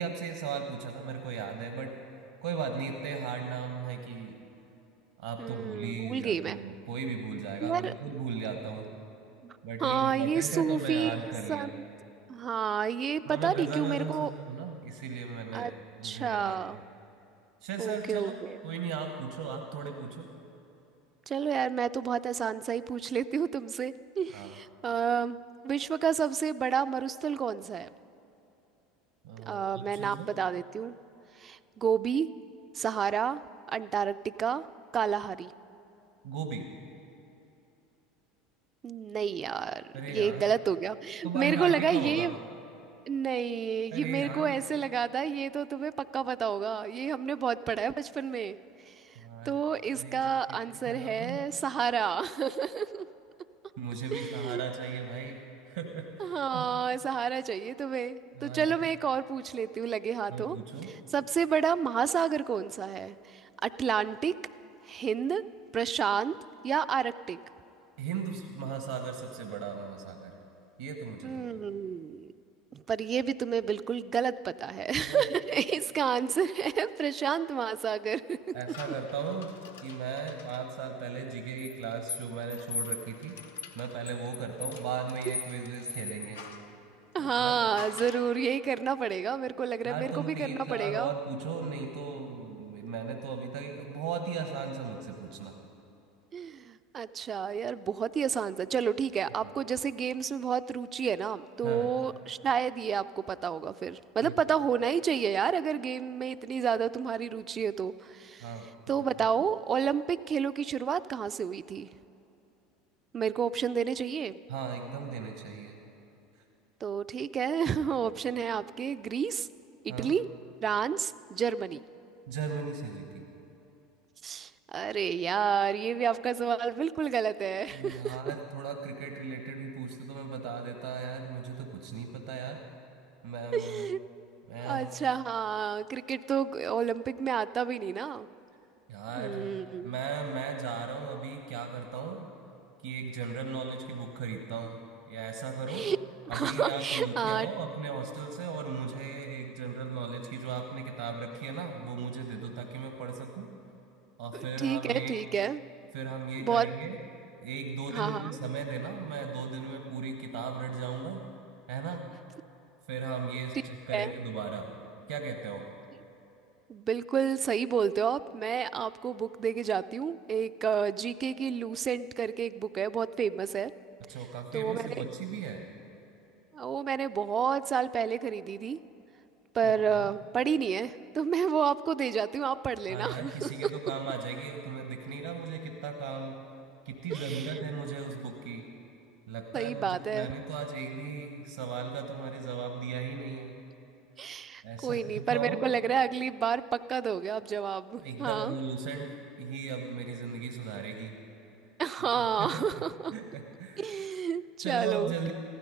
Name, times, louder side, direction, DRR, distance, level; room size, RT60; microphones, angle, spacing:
voice 1, 0.0-2.0 2.4-4.4 5.2-8.9 9.6-11.7 13.3-15.7 16.0-16.8 17.6-20.3 24.3-24.5 29.2-30.3 36.2-36.7 39.9-40.4 41.2-42.3 43.9-44.6 49.1-49.5 50.0-50.6 50.9-51.4 53.8-55.4 55.6-56.7 58.3-58.8 60.3-60.9 68.0-70.3 70.8-71.3 75.0-75.2 78.5-79.5 79.8-83.4 83.7-86.4 87.2-87.6 89.8-95.5 99.4-99.5 101.6-101.9 104.2-104.3 108.4-108.7 114.5-115.8 116.3-116.4 119.9-120.1 122.3-123.2 127.7-132.6 133.2-133.8 134.5-134.9 138.9-139.5 139.8-142.3 142.8-144.8 145.1-145.9 146.3-153.5 154.2-155.1 155.9-157.0 157.4-161.2 161.7-162.0 162.9-164.7 165.1-165.7 174.1-175.6 179.6-179.7 180.0-180.1 182.9-186.4 186.8-188.6 189.3-193.5 194.6-195.7 198.0-199.1 199.4-201.1 202.0-202.1 202.4-202.6 203.1-203.9 204.6-205.3, right 6 dB, 80° right, 4 dB, 1.1 m, -36 dB
voice 2, 5.4-6.6 7.6-7.9 9.4-9.5 9.8-11.8 12.3-14.3 15.5-15.7 16.0-16.8 17.8-18.6 21.3-25.4 25.6-27.9 29.5-30.9 31.4-32.3 32.7-33.4 33.7-34.6 34.9-35.5 38.8-42.3 43.1-48.6 48.9-49.0 49.5-53.1 54.1-54.7 56.2-60.6 61.1-64.3 64.8-65.4 65.7-66.4 66.6-67.4 71.2-72.3 72.7-78.4 84.7-84.9 87.1-91.1 96.3-108.5 108.9-111.9 113.1-114.3 116.8-119.5 119.8-120.2 120.6-121.8 124.2-128.2 133.5-134.0 134.6-138.3 139.2-139.9 145.7-146.0 146.3-147.5 154.3-155.7 156.4-156.7 157.9-158.4 163.9-164.1 166.7-173.7 174.5-174.9 176.5-178.8 179.5-183.7 187.1-187.5 189.5-190.3 194.2-198.5 201.8-203.1 203.8-205.3, right 7 dB, 35° right, 14 dB, 0.4 m, -30 dB
sound 1, 78.7-80.6 81.6-86.7 87.8-88.4, left 4 dB, 85° left, 0.7 m, -40 dB
15.0 x 13.0 x 5.3 m, 2.9 s
hypercardioid pair, 80°, 0 cm